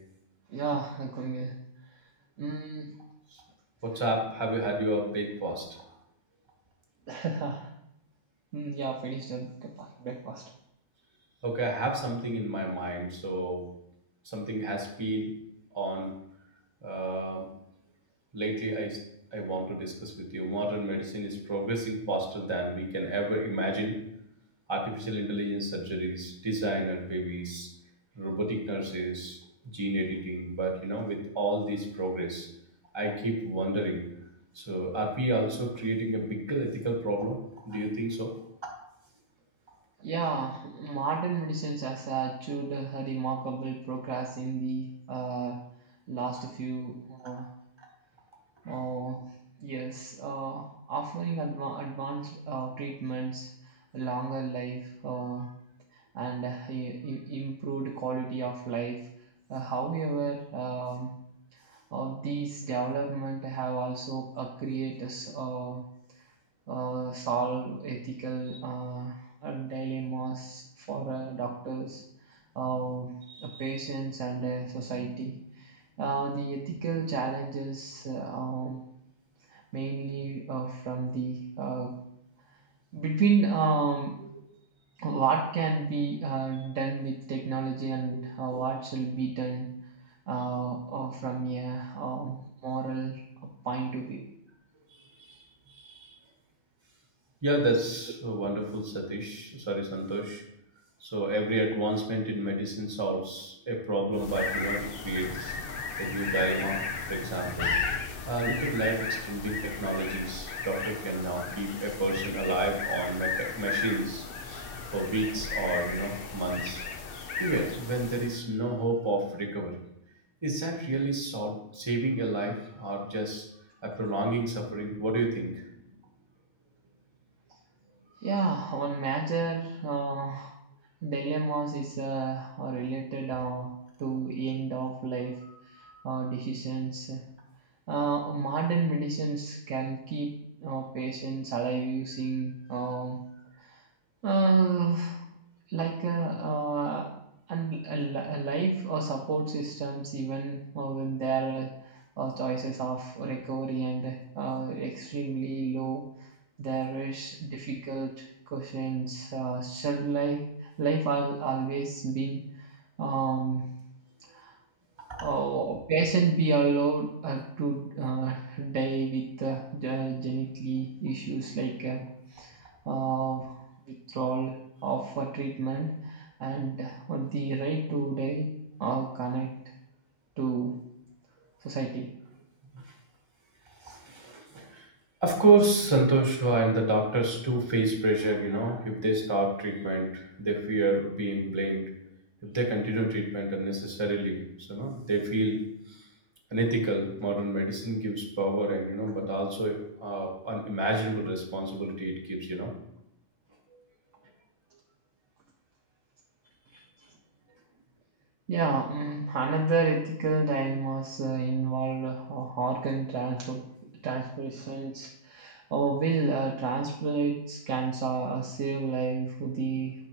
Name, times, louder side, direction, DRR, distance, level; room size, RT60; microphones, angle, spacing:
voice 1, 0.5-1.5 2.4-2.9 7.1-7.7 8.5-10.4 40.0-45.6 46.1-47.5 48.6-49.2 49.6-55.5 56.1-59.0 59.5-61.1 61.7-65.8 66.7-78.8 79.5-81.9 82.9-84.2 85.0-89.7 90.3-94.2 105.8-106.0 128.2-130.5 131.0-133.7 134.0-135.4 135.6-137.2 137.9-143.2 143.6-143.8 144.2-145.3 145.7-147.1 147.5-156.3 156.6-163.7 164.3-164.5 165.2-178.5 178.8-179.5 180.4-180.8 181.6-182.1 208.5-213.7 214.0-220.1, right 4 dB, 70° right, 2 dB, 1.0 m, -31 dB
voice 2, 3.8-5.6 11.4-13.6 14.2-15.3 15.7-16.1 16.8-17.5 18.3-19.0 19.3-23.9 24.7-27.7 28.1-29.4 29.7-32.5 32.9-34.0 34.5-37.4 37.6-38.3 48.7-48.8 68.5-68.6 73.3-73.8 88.1-88.3 95.2-95.4 95.7-96.1 97.4-100.4 101.0-105.5 106.0-106.8 107.1-107.7 108.0-114.7 114.9-116.8 117.4-119.7 120.4-123.4 123.8-125.7 133.5-133.6 135.4-136.0 165.1-165.2 183.8-184.9 185.2-191.8 192.4-195.6 195.9-196.0 196.5-202.7, right 2 dB, 20° right, 1 dB, 1.3 m, -30 dB
sound 1, 104.1-118.4, left 5 dB, 50° left, 0.8 m, -35 dB
9.1 x 5.8 x 3.0 m, 0.78 s
omnidirectional pair, 1.4 m